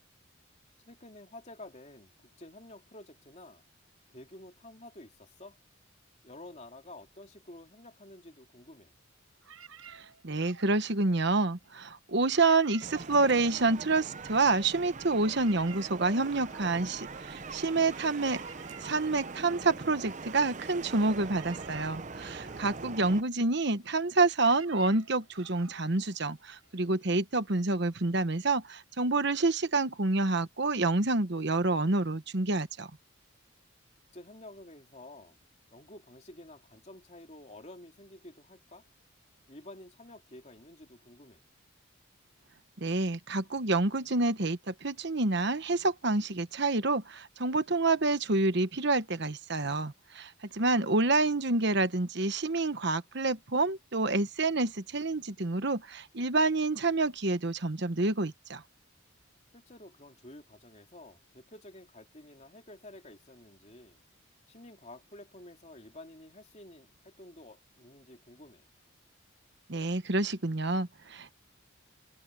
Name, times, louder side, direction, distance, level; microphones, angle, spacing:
voice 1, 0.9-3.6 4.1-5.6 6.2-8.9 22.4-23.1 34.1-35.4 35.7-38.9 39.5-41.4 50.8-51.3 59.5-64.0 64.5-68.7, left 1 dB, 35° left, 3.0 m, -51 dB
sound 1, 9.4-11.8 12.2-14.7 15.0-27.0, right 6 dB, 85° right, 7.9 m, -54 dB
voice 2, 10.2-18.4 18.8-32.9 42.8-58.6 69.7-71.4, right 3 dB, 55° right, 1.1 m, -28 dB
sound 2, 12.8-23.2, right 4 dB, 35° right, 0.7 m, -42 dB
head